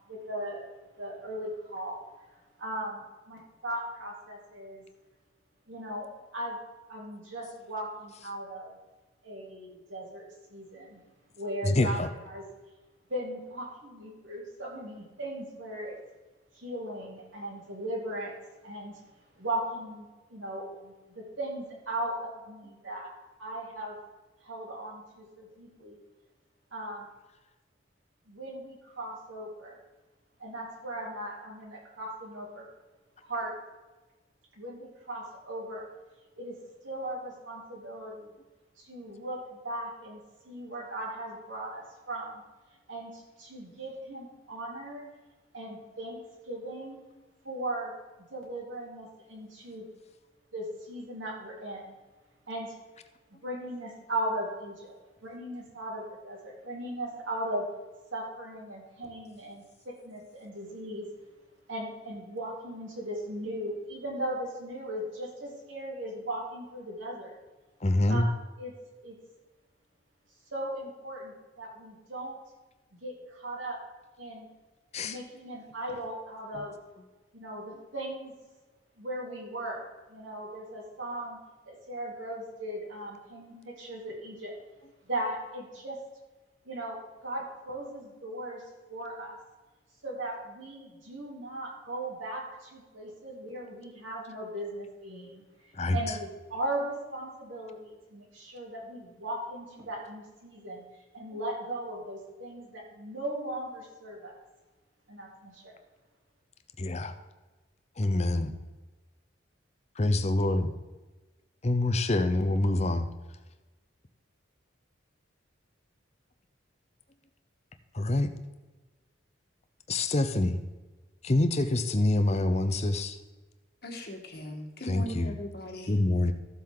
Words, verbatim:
get the, the early call. Um, my thought process is, you know, I've, I'm just walking out of a desert season where Yeah. God has been walking me through so many things where it's healing and deliverance and walking, you know, the things out of me that I have held on to so deeply. Um, when we cross over, and that's where I'm at, I'm in that crossing over part. When we cross over, it is still our responsibility to look back and see where God has brought us from and to give him honor and thanksgiving for delivering us into the season that we're in and bringing us out of Egypt, bringing us out of the desert, bringing us out of suffering and pain and sickness and disease, and, and walking into this new, even though this new is just as scary as walking through the desert. Mm-hmm. Um, it's, it's so important that we don't get caught up in making an idol out of, you know, the things where we were. You know, there's a song that Sarah Groves did, um, Painting Pictures of Egypt, that it just, you know, God closes doors for us so that we do not go back to places where we have no business being. Right. And it is our responsibility to make sure that we walk into that new season and let go of those things that no longer serve us. And that's my share. Yeah. Amen. Praise the Lord. One more share and then we'll move on. All right. Stephanie, can you take us to Nehemiah one, sis? I sure can. Good Thank morning, you. everybody. Good morning.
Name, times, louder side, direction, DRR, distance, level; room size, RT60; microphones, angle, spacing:
voice 1, 0.1-0.7 1.0-2.0 2.6-4.8 5.7-6.6 6.9-8.8 9.2-11.0 11.3-12.4 13.1-16.0 16.5-18.4 18.6-19.0 19.4-23.1 23.4-24.0 24.4-26.0 26.7-27.0 28.3-29.8 30.4-32.6 33.2-33.6 34.6-35.9 36.4-36.6 36.8-38.4 38.8-42.4 42.9-45.0 45.5-47.0 47.4-47.9 48.3-49.9 50.5-52.0 52.5-52.8 53.4-55.0 55.2-57.7 58.1-61.1 61.7-67.4 68.1-68.3 68.6-68.8 69.0-69.2 70.5-72.4 73.0-73.8 74.2-74.5 75.0-76.7 77.3-78.3 79.0-81.4 81.6-84.5 85.0-86.0 86.6-88.6 88.9-89.4 90.0-100.8 101.1-104.4 105.1-105.8, right 1 dB, 80° right, -3 dB, 3.2 m, -38 dB
voice 2, 11.6-12.1 67.8-68.3 74.9-75.2 95.8-96.0 106.8-107.1 108.0-108.5 110.0-110.7 111.6-113.1 117.9-118.3 119.9-120.6 121.2-123.2 124.9-125.3 125.9-126.3, left 2 dB, 35° left, 8 dB, 0.7 m, -26 dB
voice 3, 123.8-126.0, equal, 50° left, 2 dB, 1.6 m, -40 dB
14.5 x 7.5 x 3.9 m, 1.2 s
head